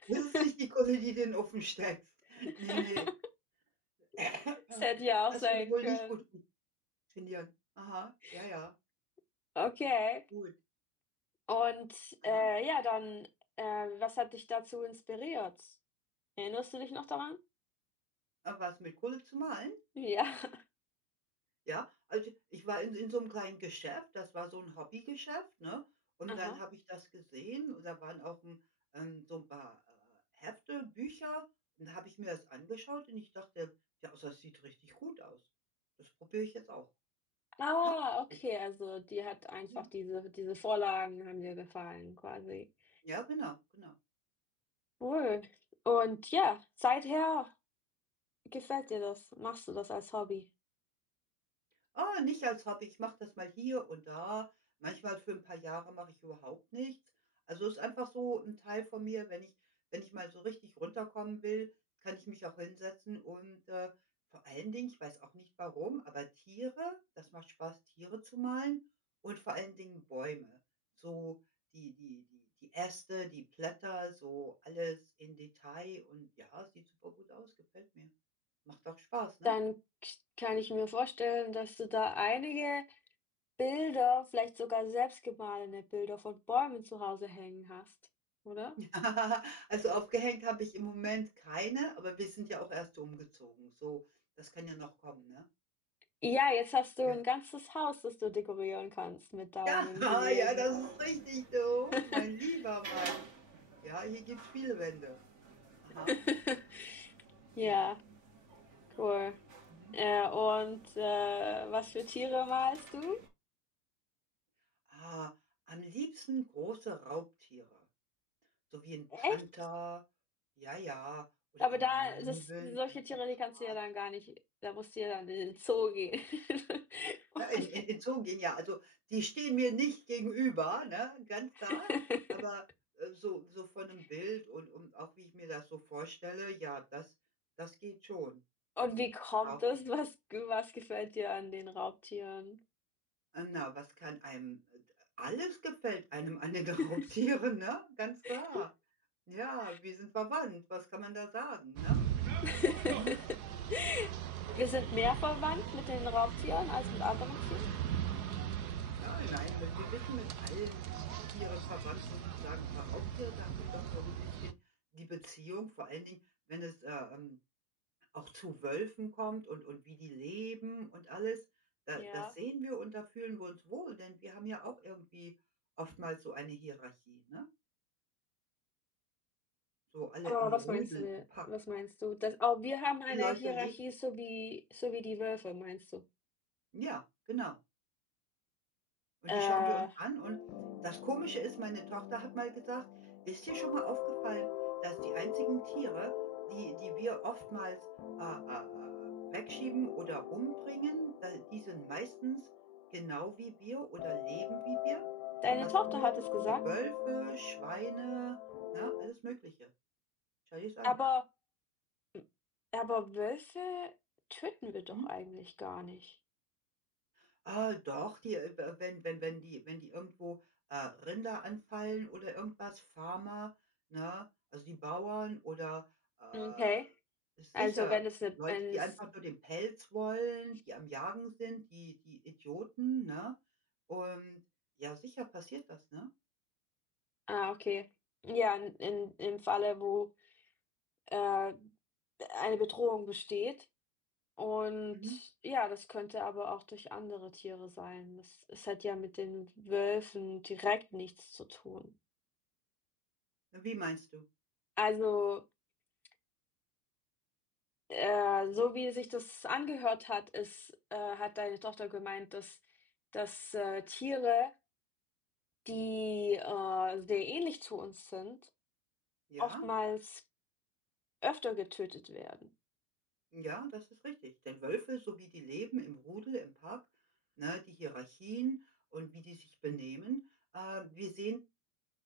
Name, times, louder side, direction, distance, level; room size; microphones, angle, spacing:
voice 1, 0.1-2.0 2.3-3.1 4.2-4.9 5.3-6.2 7.2-7.5 7.8-8.7 10.3-10.5 12.3-12.5 18.4-19.8 21.7-25.8 26.2-28.6 28.9-29.8 30.4-31.4 31.8-33.7 34.0-35.4 36.0-36.8 37.8-37.9 39.7-39.9 43.0-43.9 51.9-54.5 54.8-57.0 57.5-59.5 59.9-61.7 62.0-63.9 64.4-68.8 69.2-70.6 71.0-71.3 71.7-72.4 72.7-76.7 77.0-78.1 78.7-79.5 88.8-94.0 94.4-95.4 97.1-97.2 99.7-103.3 103.8-105.2 105.8-106.2 107.6-107.7 109.7-110.0 114.9-115.3 115.7-117.8 118.7-120.0 120.6-121.2 121.5-121.6 122.2-123.0 123.5-123.7 127.4-131.9 132.3-132.6 133.0-137.1 137.6-138.4 139.4-139.6 143.3-144.8 145.2-148.7 149.3-152.0 152.9-153.2 154.5-154.6 159.0-160.8 161.3-164.5 164.9-166.2 166.5-167.4 168.1-171.4 171.9-175.3 175.8-177.4 179.9-181.5 183.1-183.7 186.7-187.0 187.3-187.6 189.2-190.4 190.8-192.8 193.3-194.5 194.8-196.1 196.5-197.8 198.2-202.5 202.9-205.0 205.4-206.1 206.6-208.4 208.7-209.7 210.5-210.9 214.9-215.1 217.2-220.4 220.7-223.5 223.9-224.2 224.5-225.8 226.2-226.8 227.4-228.0 228.4-233.3 233.9-234.4 234.8-236.1 244.9-245.2 253.5-254.2 269.3-269.6 273.3-276.8 277.4-278.6 278.9-280.2 280.5-281.4, right 4 dB, 20° right, 2.0 m, -40 dB
voice 2, 2.4-3.1 4.8-6.1 8.2-8.5 9.6-10.2 11.5-13.3 13.6-15.7 16.4-17.4 20.0-20.6 26.3-26.6 37.6-42.6 45.0-45.5 45.9-47.5 48.5-50.4 79.4-79.7 80.0-82.9 83.6-87.8 88.5-88.7 96.2-100.6 101.9-102.5 106.1-107.1 107.6-108.0 109.0-109.4 109.9-113.2 119.1-119.4 121.6-124.3 124.6-127.6 131.7-132.2 138.8-142.6 146.8-146.9 148.2-148.6 152.4-153.2 153.7-154.1 154.5-157.7 172.0-172.3 180.2-186.0 189.3-189.9 205.4-206.6 210.8-211.2 212.1-212.2 212.7-213.9 214.3-216.1 226.3-226.9 227.5-228.8 237.3-237.9 238.2-240.1 241.1-241.7 242.2-243.6 244.4-251.9 254.8-255.4 257.9-262.6 263.1-264.5 265.7-268.4 269.4-270.2 271.2-272.4, left 5 dB, 5° left, 0.6 m, -35 dB
sound 1, 100.5-113.3, right 4 dB, 35° right, 2.0 m, -51 dB
sound 2, 151.8-164.5, right 10 dB, 65° right, 0.9 m, -38 dB
sound 3, 190.2-203.5 204.0-209.1, left 16 dB, 40° left, 0.7 m, -42 dB
6.1 x 3.9 x 3.9 m
hypercardioid pair, 115°, 47 cm